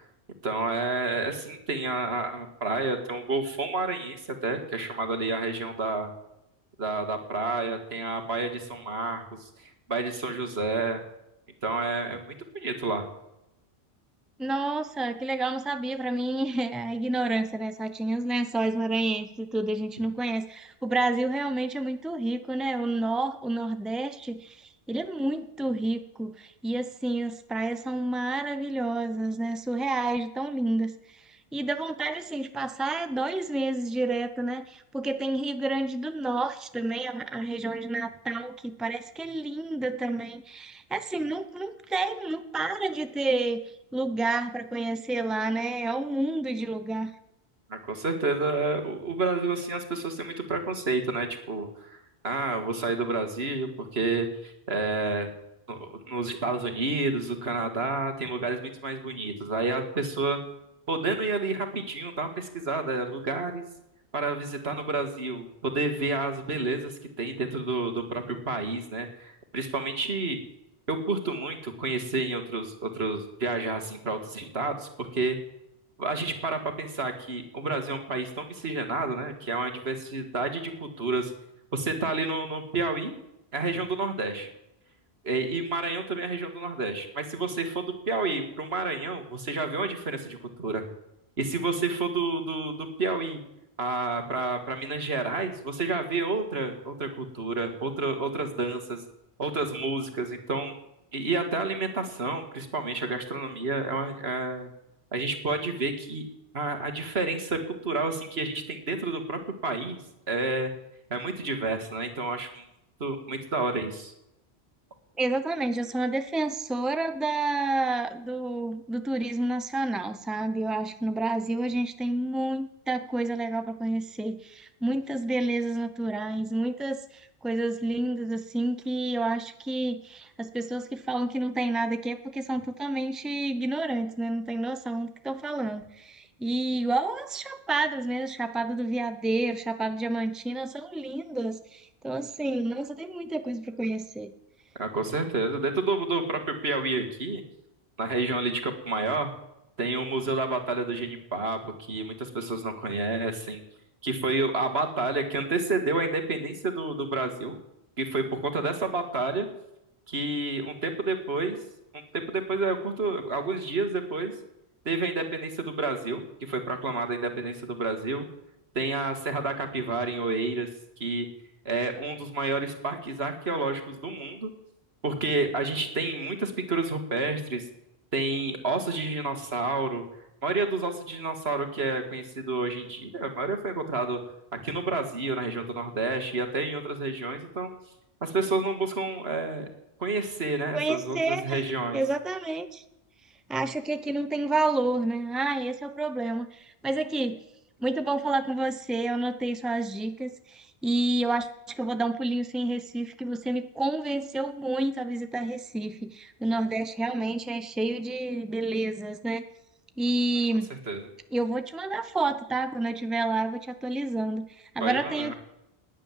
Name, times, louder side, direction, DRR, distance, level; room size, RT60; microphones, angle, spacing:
voice 1, 0.4-6.1 6.8-11.0 11.6-12.2 12.5-13.0 47.7-52.0 52.2-55.3 55.7-60.4 60.9-63.7 64.1-70.4 70.9-75.4 76.0-81.3 81.7-83.1 83.5-84.5 85.2-90.8 91.4-93.4 93.8-99.0 99.4-100.8 101.1-104.7 105.1-106.3 106.5-110.7 111.1-112.7 113.0-114.1 144.8-147.4 148.0-149.3 149.8-153.6 154.0-157.6 158.0-159.5 160.1-161.6 161.9-164.3 164.9-168.3 168.7-170.7 171.0-171.3 171.7-174.5 175.0-177.6 178.1-180.0 180.4-184.2 184.5-187.7 188.2-189.7 190.0-192.0 210.9-211.0 214.8-215.3, right 3 dB, 70° right, 7 dB, 2.3 m, -30 dB
voice 2, 14.4-43.6 43.9-47.1 115.2-144.3 190.7-191.6 191.9-192.8 193.5-197.4 197.8-209.4 210.0-210.7 211.3-215.3, right 2 dB, ahead, 10 dB, 0.8 m, -29 dB
19.0 x 10.0 x 7.4 m, 0.87 s
omnidirectional pair, 1.1 m